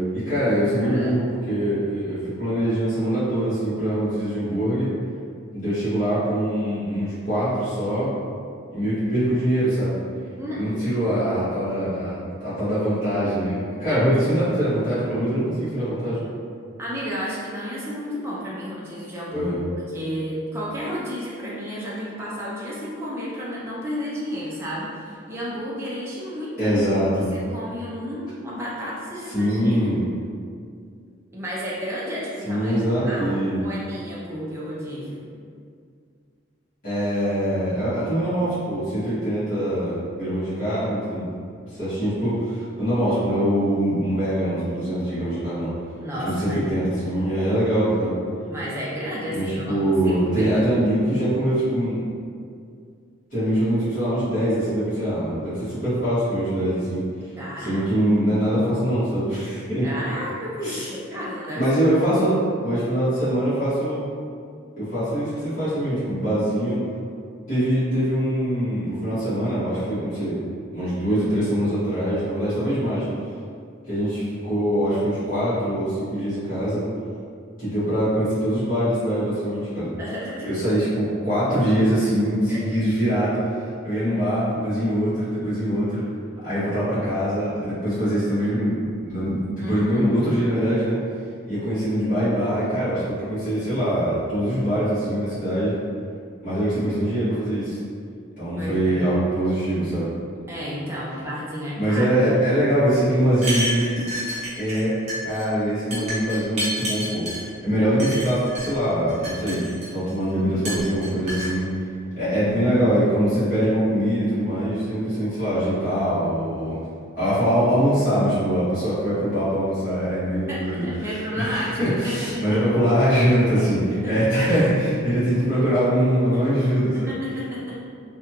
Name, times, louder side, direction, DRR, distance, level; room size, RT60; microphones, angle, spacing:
voice 1, 0.1-4.9 5.5-8.1 8.7-10.0 10.5-16.3 19.3-19.6 26.6-27.3 29.3-30.0 32.4-33.7 36.8-41.3 41.7-45.7 46.2-48.1 49.3-52.0 53.3-57.0 57.6-59.9 60.6-60.9 61.6-62.4 62.6-64.0 64.8-66.8 67.5-70.3 70.7-73.1 73.9-76.8 77.6-79.9 80.5-83.6 83.8-86.0 86.4-88.7 89.0-91.0 91.5-95.7 96.4-97.8 98.4-100.1 101.8-104.0 104.6-104.9 105.2-107.2 107.6-111.7 112.1-116.8 117.1-127.1, equal, 45° left, -15 dB, 1.3 m, -23 dB
voice 2, 0.8-1.2 10.4-10.8 13.9-14.2 16.8-26.7 27.1-30.0 31.3-35.2 46.0-46.6 48.5-50.7 57.4-57.8 59.8-61.6 62.2-62.3 80.0-80.6 82.5-82.7 89.6-90.0 98.6-99.0 100.5-102.4 107.8-108.2 118.7-118.8 120.5-122.4 123.9-124.3 126.3-126.4 126.9-127.8, equal, 15° right, -7 dB, 0.4 m, -32 dB
sound 1, 103.3-104.8 105.1-105.4 105.9-107.4 108.0-108.7 109.1-110.1 110.6-111.5, equal, 35° right, 0.7 m, -29 dB
2.8 x 2.3 x 2.8 m, 2.3 s
head